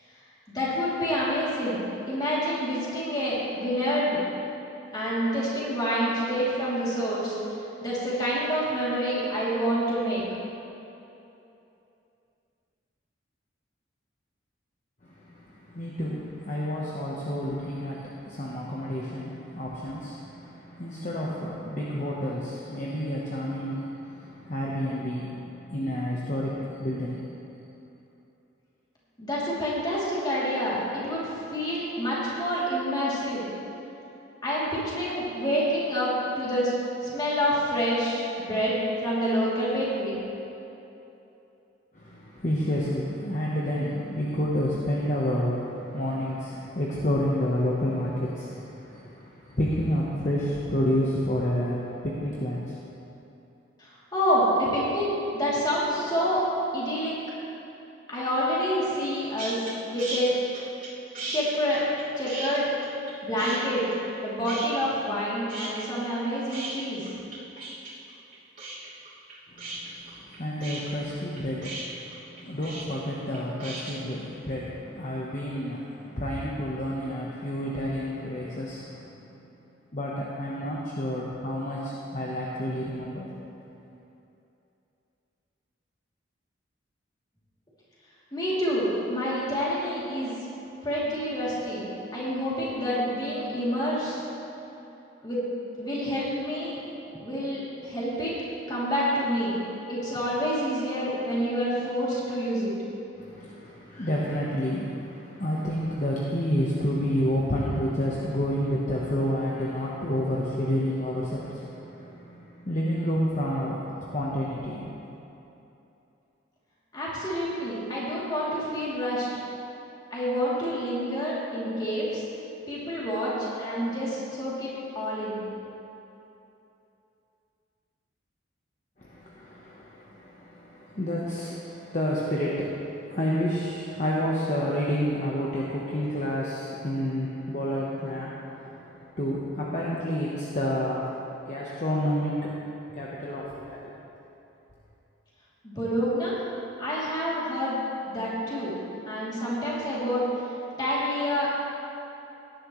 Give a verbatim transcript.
That would be amazing. Imagine visiting a vineyard and tasting wine straight from the source. That's the kind of memory I want to make. Me too. I was also looking at some accommodation options. Instead of uh, big hotels, maybe a charming Airbnb in a historic building. That's a fantastic idea. It would feel much more immersive. I am picturing waking up to the s- smell of fresh bread from the local bakery. Preciously, and then we could uh, spend our mornings exploring the local markets, picking up fresh produce for a picnic lunch. Oh, a picnic? That sounds so idyllic. I already see us with a checker, checkered blanket, a bottle of wine, and some amazing cheese. And uh, crusty bread. Don't forget the crusty b- bread. I've been trying to learn a few Italian phrases, but I'm not sure how much I'll actually remember. Me too. My Italian is pretty rusty. I am hoping that being immersed with will help me will help it come back to me. It's always easier when you are forced to use it. Definitely. I think the key is to be open to just going with the flow and not over scheduling ourselves. Living room for spontaneity. Absolutely. I don't want to feel rushed. I want to linger in caves, people watch and just soak it all in. That's the spirit. I wish I was uh, reading about a cooking class in Bologna too. Apparently, it's the gastronomic capital of Italy. Bologna? I have heard that too. And sometimes about taglia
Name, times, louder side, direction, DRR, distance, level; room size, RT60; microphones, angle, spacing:
voice 1, 0.5-1.8 2.1-4.2 4.9-7.3 7.8-10.2 29.2-33.4 34.4-36.8 37.0-40.1 53.8-56.4 56.7-57.1 58.1-59.6 59.9-60.3 61.3-61.8 62.2-62.7 63.2-63.8 64.2-67.1 88.3-90.3 90.8-91.8 92.1-94.2 95.2-95.4 95.8-96.7 97.2-98.3 98.7-99.5 99.9-102.7 116.9-119.3 120.1-122.2 122.7-125.4 145.6-146.4 146.8-147.8 148.1-148.7 149.1-150.2 150.8-151.5, equal, 20° left, -7 dB, 2.9 m, -27 dB
voice 2, 15.0-27.3 41.9-52.8 69.5-79.2 79.9-83.3 103.2-115.0 129.0-141.1 141.4-142.5 142.9-143.9, equal, 40° left, -5 dB, 1.1 m, -30 dB
sound 1, 59.4-59.7 60.0-60.9 61.1-63.1 63.4-64.2 64.4-65.2 65.5-73.9, right 2 dB, 45° right, 3.1 m, -36 dB
18.0 x 10.5 x 3.2 m, 2.9 s
head